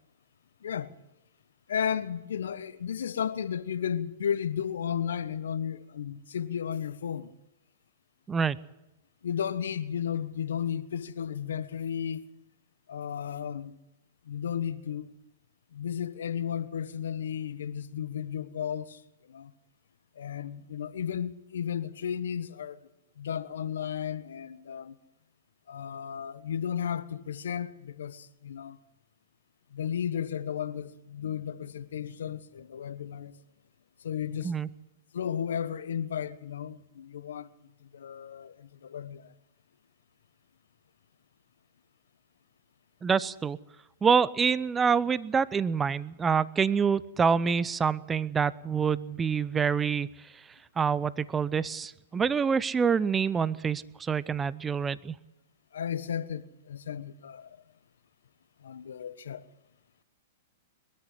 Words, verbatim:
Yeah, and you know eh, this is something that you can purely do online and on your on, simply on your phone. Right. You don't need you know you don't need physical inventory. Um, you don't need to visit anyone personally. You can just do video calls. You know, and you know even even the trainings are done online, and um, uh, you don't have to present because you know the leaders are the one that's doing the presentations and the webinars. So you just Mhm. throw whoever invite you know you want into the into the webinar. That's true. Well, in uh, with that in mind, uh, can you tell me something that would be very uh, what they call this? By the way, where's your name on Facebook so I can add you already? I sent it. I sent it uh, on the chat.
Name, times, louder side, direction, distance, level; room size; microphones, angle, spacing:
voice 1, 0.6-0.9 1.7-7.3 9.2-12.2 12.9-13.8 14.2-15.1 15.7-19.0 19.3-19.5 20.1-22.8 23.2-25.0 25.7-28.8 29.7-33.4 34.0-34.5 35.1-37.5 37.8-39.3 55.7-57.6 58.6-59.4, left 8 dB, 80° left, 1.2 m, -34 dB
voice 2, 43.0-43.6 44.0-50.1 50.8-55.1, right 6 dB, 15° right, 0.7 m, -26 dB
21.0 x 13.0 x 9.9 m
hypercardioid pair, 120°, 0 cm